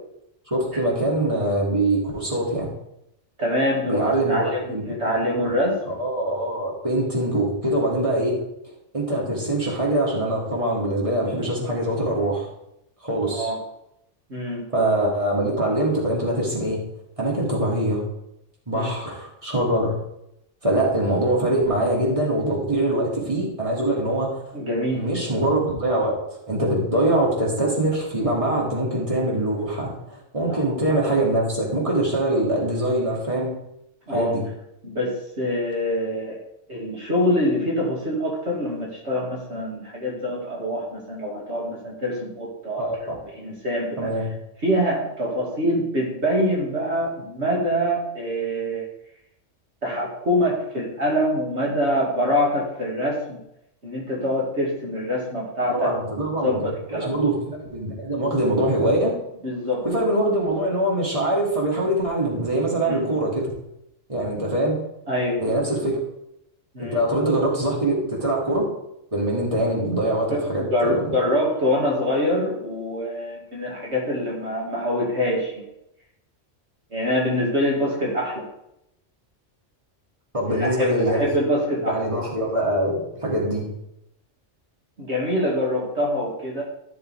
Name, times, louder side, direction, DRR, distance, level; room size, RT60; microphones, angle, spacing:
voice 1, 0.5-2.7 3.8-5.1 5.4-5.5 5.9-8.4 8.9-12.5 13.0-13.5 14.7-16.8 17.2-18.0 18.7-19.9 20.6-24.4 24.9-26.2 26.5-33.6 34.1-34.4 42.8-42.9 44.0-44.3 55.7-56.7 57.0-59.1 59.8-63.5 64.1-64.8 65.4-66.0 66.8-68.7 69.1-71.1 80.3-81.3 81.8-83.6, right 1 dB, 25° right, -3 dB, 3.2 m, -23 dB
voice 2, 3.4-5.8 13.3-13.6 14.3-14.7 18.7-18.9 24.5-25.1 30.5-30.6 34.1-34.3 34.8-36.4 36.7-44.1 44.6-48.9 49.8-53.4 53.8-57.2 59.4-59.9 62.8-63.1 65.1-65.4 66.7-67.0 70.3-75.7 76.9-78.5 80.4-82.0 85.0-86.6, equal, 60° right, -3 dB, 2.6 m, -25 dB
14.0 x 6.7 x 5.0 m, 0.80 s
omnidirectional pair, 1.3 m